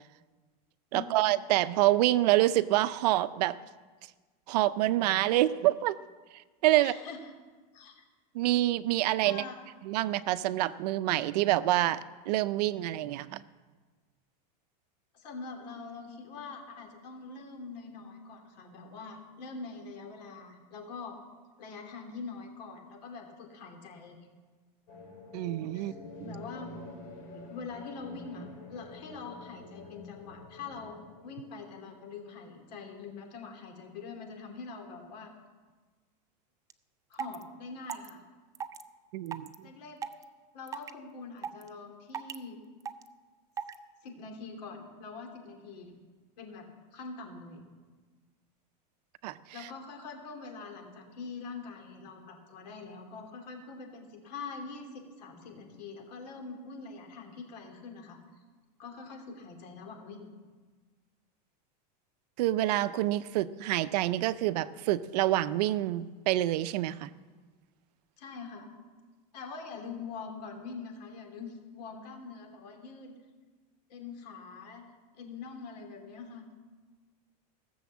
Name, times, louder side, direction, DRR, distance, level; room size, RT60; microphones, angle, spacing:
voice 1, 0.9-3.6 4.5-6.0 6.6-6.9 8.3-9.4 9.8-13.4 25.3-25.9 39.1-39.5 49.2-49.4 62.4-67.1, right 15 dB, 75° right, 15 dB, 0.6 m, -27 dB
voice 2, 6.7-7.2 7.7-8.0 9.2-9.6 15.1-21.2 21.6-24.2 25.7-25.9 26.2-26.7 27.3-35.3 37.1-38.2 39.6-40.0 40.5-42.6 44.0-46.0 46.4-46.6 46.9-47.6 49.5-58.2 58.8-60.3 68.2-68.7 69.3-73.1 73.9-74.8 75.1-76.4, left 4 dB, 80° left, 3 dB, 2.8 m, -44 dB
sound 1, 24.9-32.8, left 3 dB, 45° left, 3.1 m, -48 dB
Drips rapid, 36.7-36.8 37.1-37.4 37.9-38.1 38.5-38.8 39.3-39.6 40.0-40.2 40.7-40.9 41.4-41.7 42.1-42.4 42.9-43.1 43.6-43.8, right 8 dB, 15° right, 0.4 m, -36 dB
16.5 x 7.0 x 7.4 m, 1.4 s
supercardioid pair, 160°, 21 cm